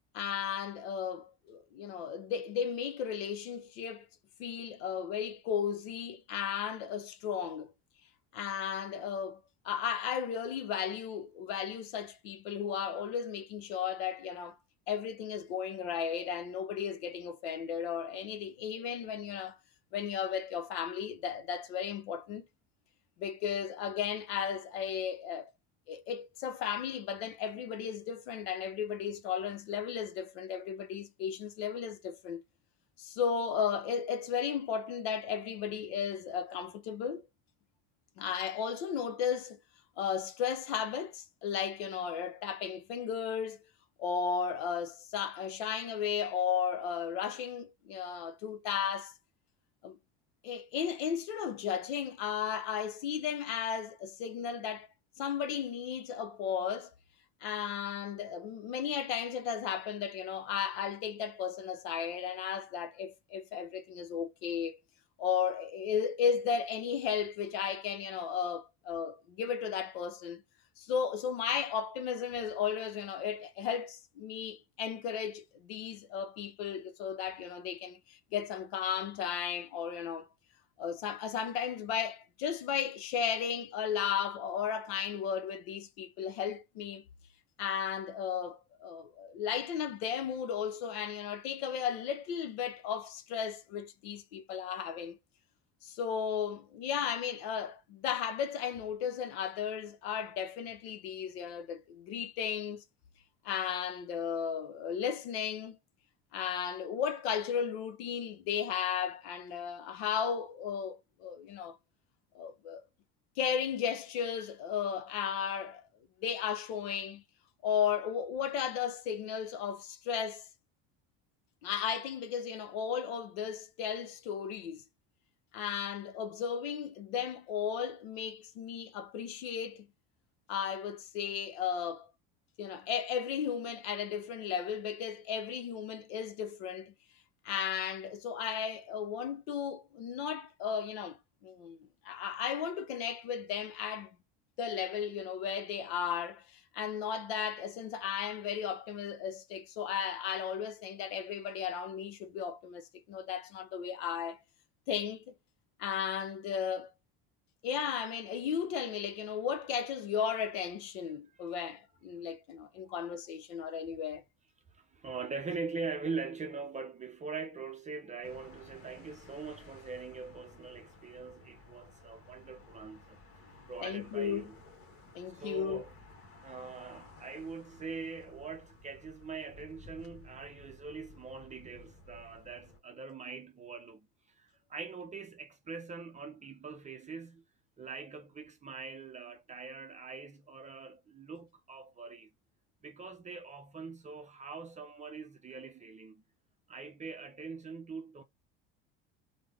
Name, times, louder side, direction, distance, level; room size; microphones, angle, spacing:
voice 1, 0.1-4.1 4.4-7.7 8.3-9.4 9.6-14.6 14.9-19.6 19.9-22.4 23.2-25.5 25.9-32.4 33.0-37.2 38.2-39.6 40.0-43.6 44.0-49.1 49.8-50.0 50.4-54.9 55.2-56.9 57.4-64.8 65.2-70.4 70.8-80.3 80.8-87.0 87.6-95.2 95.8-102.8 103.4-105.8 106.3-111.8 112.3-112.8 113.4-115.8 116.2-117.2 117.6-120.4 121.6-124.8 125.5-129.9 130.5-132.1 132.6-136.9 137.4-144.2 144.6-154.4 154.9-155.3 155.8-156.9 157.6-164.2 173.8-174.5 175.1-175.8, left 8 dB, 75° left, 0.7 m, -35 dB
voice 2, 164.7-173.2 173.7-174.6 175.3-175.9 176.4-184.1 184.4-187.4 187.8-192.3 192.8-196.2 196.7-198.2, right 4 dB, 25° right, 0.6 m, -43 dB
sound 1, 168.2-182.8, left 2 dB, 45° left, 1.2 m, -56 dB
3.3 x 2.2 x 3.3 m
hypercardioid pair, 80°, 31 cm